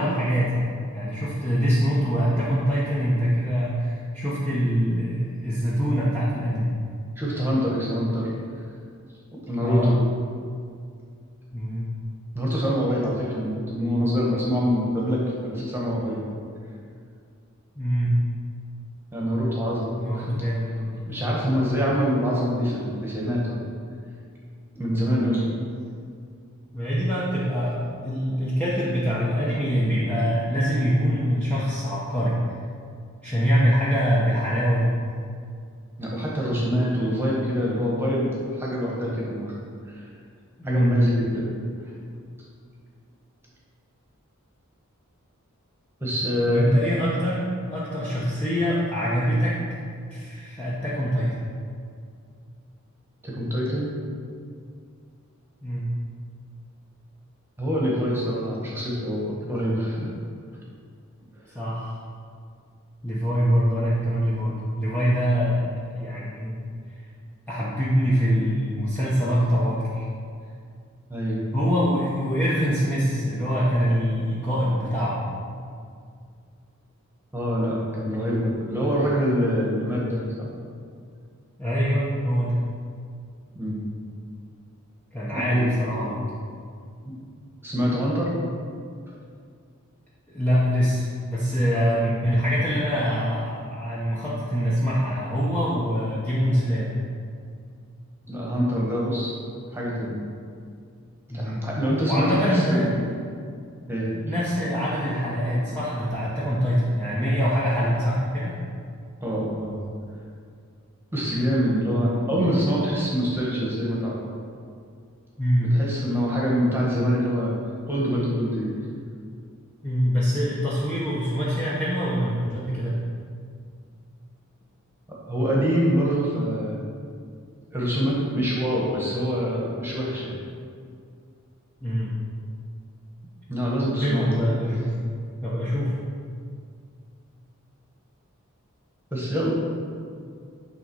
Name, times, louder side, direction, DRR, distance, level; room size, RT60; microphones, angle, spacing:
voice 1, 0.0-6.7 9.6-10.0 11.5-11.9 17.7-18.2 20.0-20.9 21.2-21.5 26.7-32.4 33.2-34.9 40.6-41.0 46.5-49.6 50.1-51.3 55.6-55.9 61.5-62.0 63.0-66.6 67.5-70.0 71.5-75.2 81.6-82.5 85.1-86.2 90.3-96.9 101.3-101.6 102.1-102.9 104.0-108.5 111.9-112.2 115.4-115.8 119.8-123.0 131.8-132.1 134.0-134.9 135.4-135.9, equal, 5° left, -9 dB, 1.0 m, -24 dB
voice 2, 7.2-8.3 9.4-9.9 12.3-16.2 19.1-19.9 20.1-20.3 21.1-23.7 24.7-25.5 36.0-39.6 39.9-40.0 40.6-41.4 46.0-46.7 53.2-53.9 57.6-60.1 71.1-71.4 77.3-80.5 83.5-83.8 85.3-85.7 87.0-87.1 87.6-88.3 98.2-99.3 99.7-100.2 101.3-103.0 103.9-104.1 109.2-109.8 111.1-114.2 115.6-117.6 117.9-118.7 125.3-126.8 127.7-130.3 133.5-134.3 139.1-139.5, equal, 10° right, -5 dB, 1.5 m, -25 dB
9.1 x 3.8 x 5.4 m, 2.2 s
head